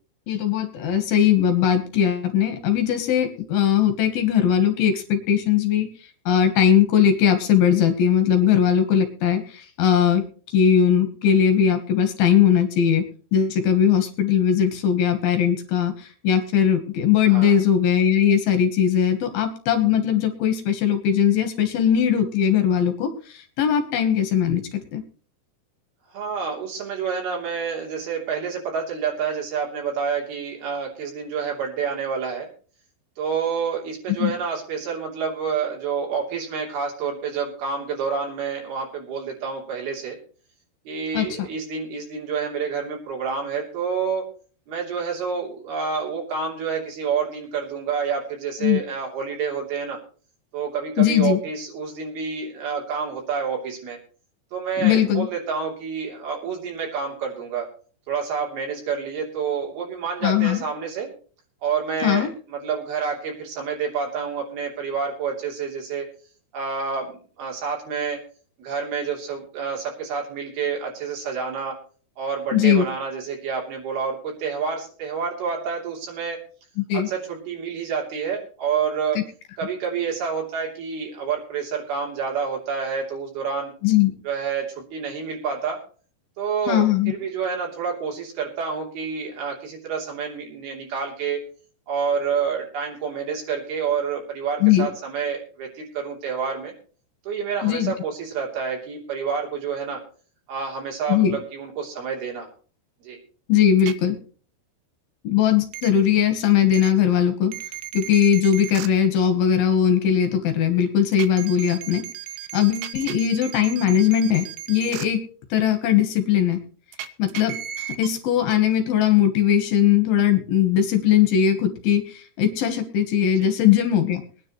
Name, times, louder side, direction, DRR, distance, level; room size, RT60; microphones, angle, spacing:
voice 1, 0.3-5.9 6.3-10.2 10.5-13.0 13.3-25.0 34.2-34.3 41.1-41.3 48.6-48.8 51.0-51.4 54.8-55.3 60.2-60.6 62.0-62.3 72.5-72.9 76.8-77.1 79.2-79.3 83.8-84.1 86.7-87.1 94.6-94.9 97.6-97.9 101.1-101.4 103.5-104.2 105.2-107.5 107.9-112.0 112.5-115.2 115.5-116.6 117.2-124.2, left 9 dB, 70° left, 7 dB, 2.9 m, -20 dB
voice 2, 26.1-32.5 33.2-40.2 40.9-44.3 44.7-50.0 50.5-54.0 54.5-57.7 58.1-61.1 61.6-66.1 66.5-68.2 68.6-71.8 72.2-76.4 76.9-79.2 79.6-83.7 84.2-85.8 86.4-91.4 91.9-96.7 97.2-100.0 100.5-102.5 103.0-103.2 123.4-123.5, right 6 dB, 65° right, 0 dB, 5.0 m, -28 dB
sound 1, 103.8-103.9 105.7-105.9 106.7-106.9 107.5-108.9 111.1-115.0 116.9-118.1, right 11 dB, 85° right, 3.0 m, -35 dB
22.5 x 9.9 x 3.1 m, 0.40 s
omnidirectional pair, 5.0 m